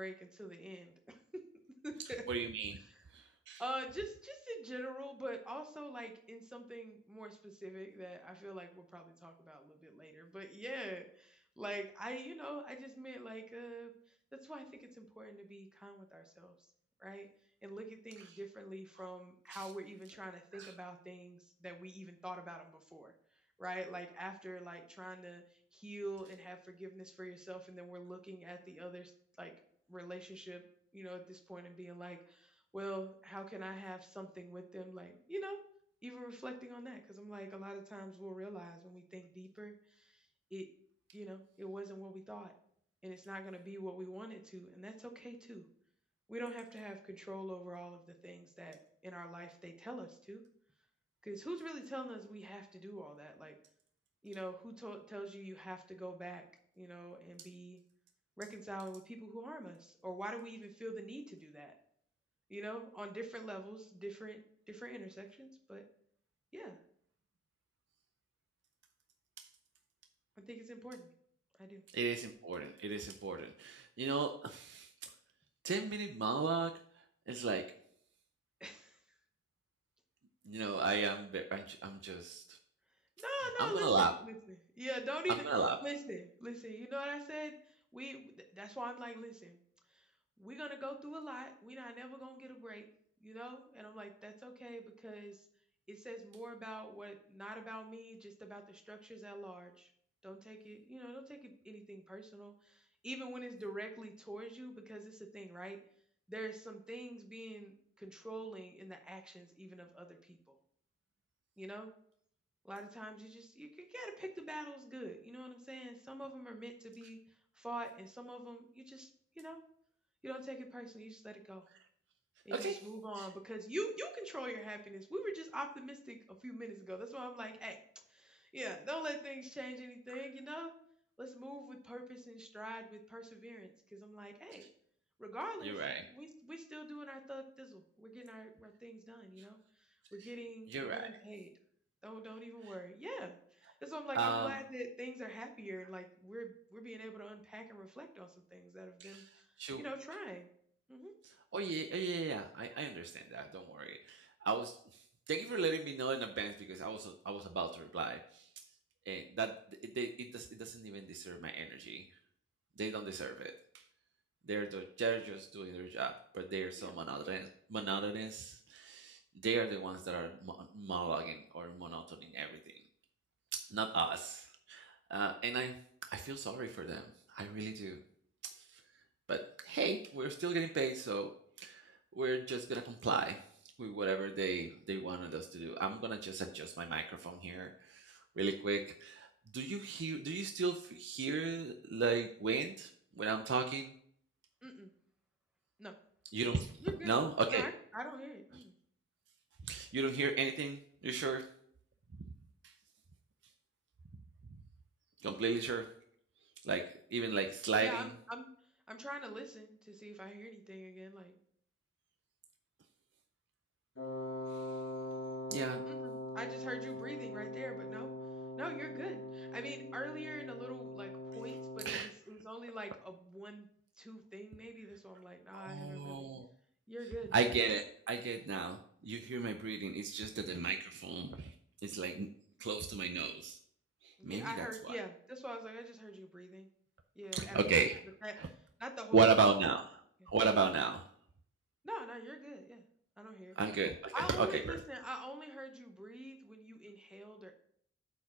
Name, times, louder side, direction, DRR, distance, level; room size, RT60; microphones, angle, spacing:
voice 1, 0.0-1.4 1.8-2.3 2.7-3.0 3.6-13.9 14.3-16.5 17.0-17.3 17.6-23.1 23.6-29.1 29.4-29.5 29.9-30.6 30.9-35.6 36.0-40.2 40.5-40.7 41.1-42.5 43.0-45.6 46.3-50.4 51.2-53.6 54.2-56.5 56.8-57.8 58.4-61.7 62.5-64.4 64.7-65.8 66.5-66.8 70.4-71.1 71.6-71.8 78.6-79.0 83.2-84.3 84.8-89.6 89.9-90.1 90.4-92.9 93.2-95.4 95.9-99.9 100.2-105.8 106.3-110.6 111.6-111.9 112.6-117.2 117.5-119.1 119.4-119.6 120.2-121.7 122.4-127.8 128.1-130.7 131.2-134.7 135.2-141.5 142.0-149.5 149.8-150.5 150.9-151.1 166.7-167.0 194.6-194.9 195.8-195.9 196.8-197.2 197.5-198.7 207.8-208.5 208.9-211.4 215.8-223.7 224.0-226.3 226.9-227.3 234.2-236.7 237.2-237.9 238.2-238.5 238.8-239.5 241.8-242.8 243.2-243.6 244.1-247.5, right 1 dB, 5° right, 4 dB, 0.8 m, -46 dB
voice 2, 2.3-2.8 3.1-3.6 19.0-19.1 19.5-19.6 20.5-20.7 69.4-69.5 71.9-75.1 75.6-76.7 77.3-77.6 80.5-82.6 83.6-84.1 85.3-85.8 122.5-122.8 123.2-123.3 134.6-134.7 135.6-136.0 140.7-141.1 142.6-142.7 144.1-144.5 149.0-149.3 149.6-149.8 151.5-158.5 159.1-159.5 159.8-162.0 162.8-163.5 164.5-172.8 173.5-175.7 176.1-178.0 178.5-178.8 179.3-181.3 181.6-183.4 183.8-192.9 193.2-193.9 196.3-196.7 197.0-197.6 199.6-201.5 202.6-202.7 205.2-205.9 206.6-208.1 214.5-214.7 215.5-215.8 221.9-222.1 225.5-226.5 227.3-231.5 231.8-232.3 232.6-233.6 234.0-234.9 237.3-238.0 238.4-238.5 239.1-240.0 240.3-241.1 243.6-244.8, right 4 dB, 60° right, 7 dB, 0.5 m, -36 dB
Wind instrument woodwind instrument, 214.0-222.0, left 1 dB, 75° left, 1.2 m, -43 dB
8.2 x 4.5 x 5.9 m, 0.62 s
head